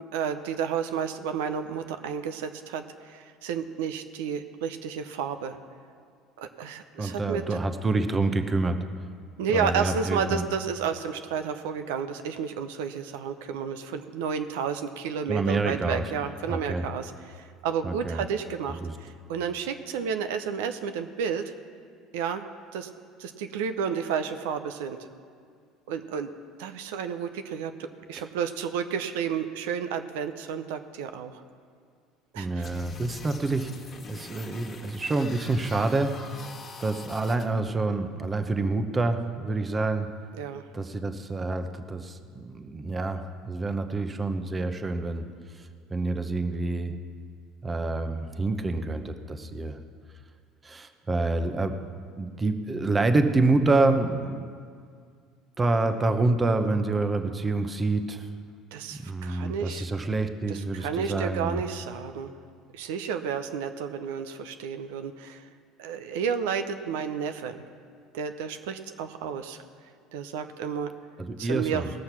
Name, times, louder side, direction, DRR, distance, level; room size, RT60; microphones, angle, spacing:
voice 1, 0.1-5.6 6.4-7.6 9.4-21.5 22.1-22.5 22.7-22.9 23.2-25.0 25.9-26.3 26.6-31.4 32.3-32.6 40.4-40.6 58.7-59.9 60.5-62.3 62.7-65.5 65.8-67.6 68.1-69.6 70.1-70.9 71.4-71.8, right 7 dB, 90° right, 8 dB, 0.6 m, -31 dB
voice 2, 7.0-8.9 9.5-10.4 15.3-16.0 16.5-16.9 17.8-18.2 18.7-19.0 28.1-28.3 32.4-33.7 34.1-36.2 36.8-40.1 40.7-45.2 45.6-46.9 47.6-49.8 50.6-51.8 52.2-54.5 55.6-58.3 58.9-61.6 71.2-71.9, right 3 dB, 20° right, 8 dB, 0.8 m, -27 dB
sound 1, 32.6-37.4, left 3 dB, 35° left, 1.4 m, -44 dB
18.5 x 6.4 x 5.9 m, 2.1 s
supercardioid pair, 110°, 0 cm